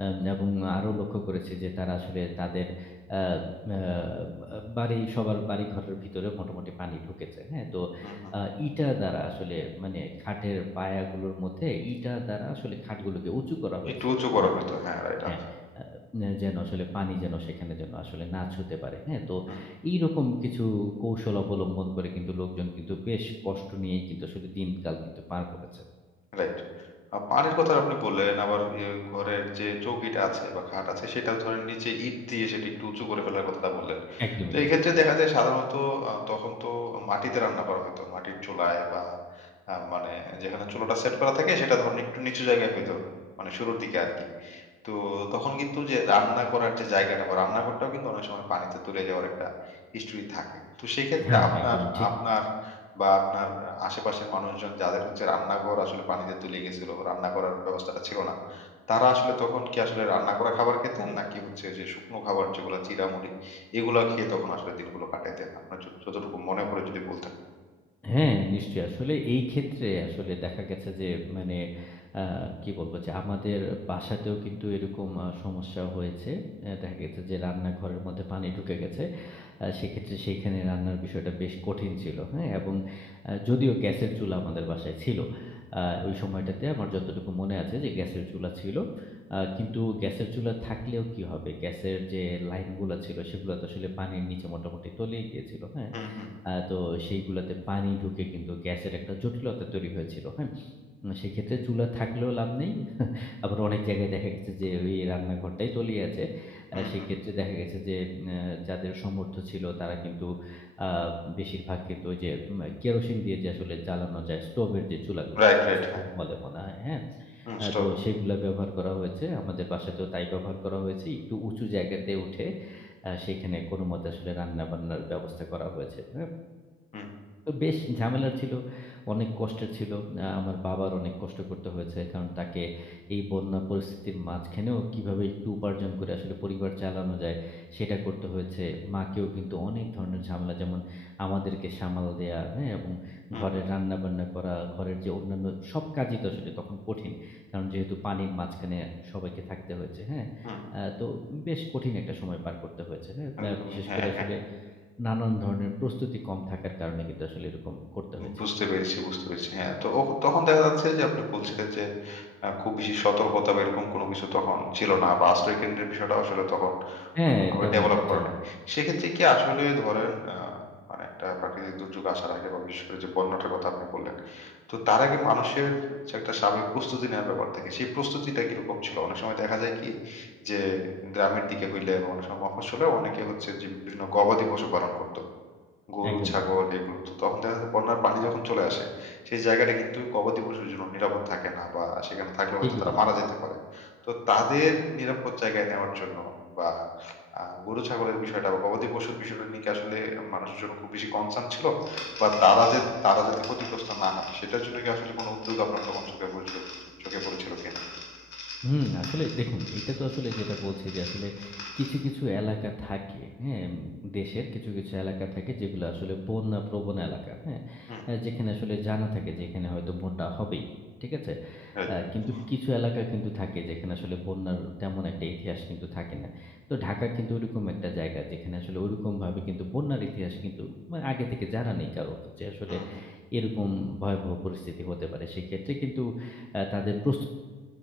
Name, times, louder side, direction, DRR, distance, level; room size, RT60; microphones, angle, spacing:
voice 1, 0.0-14.5 15.0-25.0 25.3-25.5 25.7-25.8 34.2-34.5 51.2-52.1 68.0-100.7 101.0-115.4 116.0-126.3 127.5-154.4 155.0-158.4 167.2-168.3 186.0-186.4 192.6-192.9 208.6-220.7 221.0-237.2, left 2 dB, 10° left, 3 dB, 0.4 m, -32 dB
voice 2, 14.0-15.3 19.5-19.6 26.3-26.5 27.1-34.2 34.5-43.0 43.4-44.1 44.4-50.4 50.8-65.5 66.1-67.3 95.9-96.3 106.7-107.1 115.4-116.0 117.5-117.9 126.9-127.1 143.3-143.4 150.4-150.6 153.4-154.2 158.2-167.1 167.5-170.6 170.9-175.8 176.1-185.2 185.9-206.4 207.0-207.8 217.9-218.0 221.8-221.9 232.7-232.8, left 4 dB, 35° left, 5 dB, 1.0 m, -28 dB
sound 1, 201.8-212.1, left 3 dB, 65° left, 1.8 m, -41 dB
7.8 x 3.7 x 5.8 m, 1.4 s
cardioid pair, 140°, 20 cm